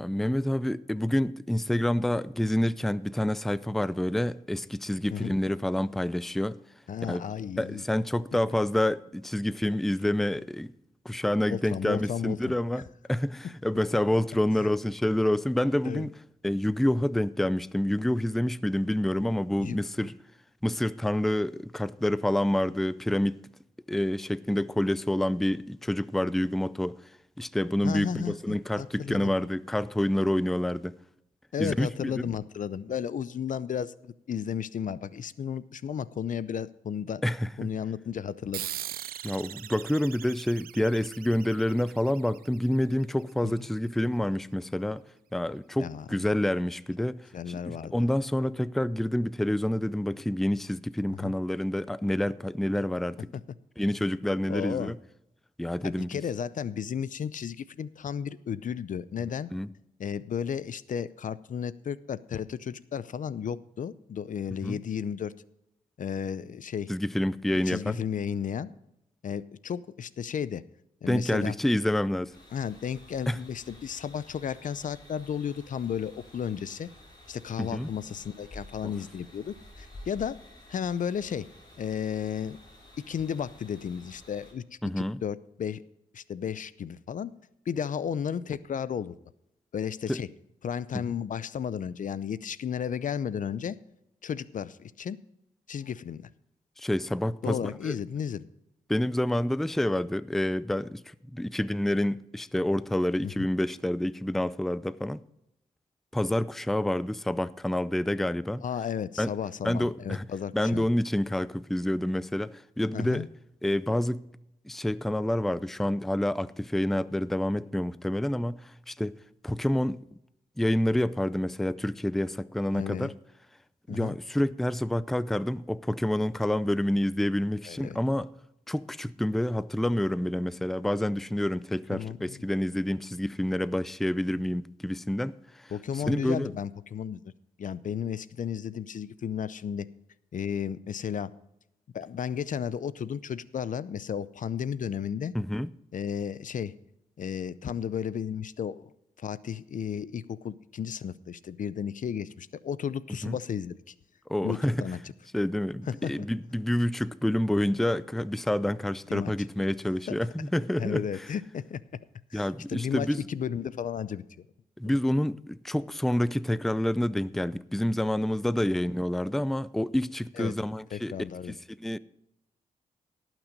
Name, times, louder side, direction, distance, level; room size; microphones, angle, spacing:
voice 1, 0.0-6.6 7.0-7.2 7.6-10.7 11.1-16.1 16.4-20.2 20.6-23.4 23.9-27.0 27.4-31.0 31.6-32.3 37.2-37.7 39.2-45.0 45.3-53.2 53.8-55.0 55.6-56.2 59.5-59.7 64.6-64.8 66.9-68.0 71.1-72.3 73.3-73.4 77.6-77.9 78.8-78.9 84.8-85.2 90.1-90.2 96.8-98.0 98.9-101.0 101.3-105.2 106.1-108.6 109.2-109.3 109.6-110.3 110.5-113.3 113.6-114.2 114.7-119.2 119.4-120.0 120.6-123.1 123.9-128.3 128.7-135.7 136.1-136.5 145.3-145.7 153.2-153.4 154.3-154.9 155.3-161.3 162.3-163.2 164.8-171.1 171.5-172.0, left 1 dB, ahead, 0.4 m, -28 dB
voice 2, 6.9-7.8 11.5-12.4 14.6-14.7 15.8-16.1 19.6-19.8 27.8-29.3 31.5-37.2 37.6-38.7 43.4-43.5 45.8-46.1 47.3-47.9 51.1-51.3 54.5-54.9 55.8-59.5 60.0-65.3 66.0-66.9 67.5-68.7 69.2-70.6 71.0-71.6 72.5-76.9 77.3-80.4 80.7-81.5 81.8-82.6 83.1-84.6 85.0-85.8 86.1-87.3 87.7-89.2 89.7-90.3 90.6-93.8 94.2-95.2 95.7-96.3 97.4-98.5 103.2-103.5 108.6-110.9 112.9-113.3 122.7-123.1 123.9-124.2 127.7-128.0 131.9-132.4 135.7-137.3 137.6-139.9 140.3-141.3 141.9-145.3 145.9-146.7 147.2-148.9 149.2-153.9 154.4-155.0 155.9-156.3 159.1-159.3 160.8-161.8 162.3-164.5 170.3-170.5 170.9-171.5, left 8 dB, 60° left, 0.5 m, -33 dB
sound 1, 38.5-43.5, right 12 dB, 90° right, 0.5 m, -41 dB
sound 2, 72.3-84.5, left 1 dB, 30° left, 4.5 m, -52 dB
18.0 x 6.1 x 5.3 m
cardioid pair, 55°, 15 cm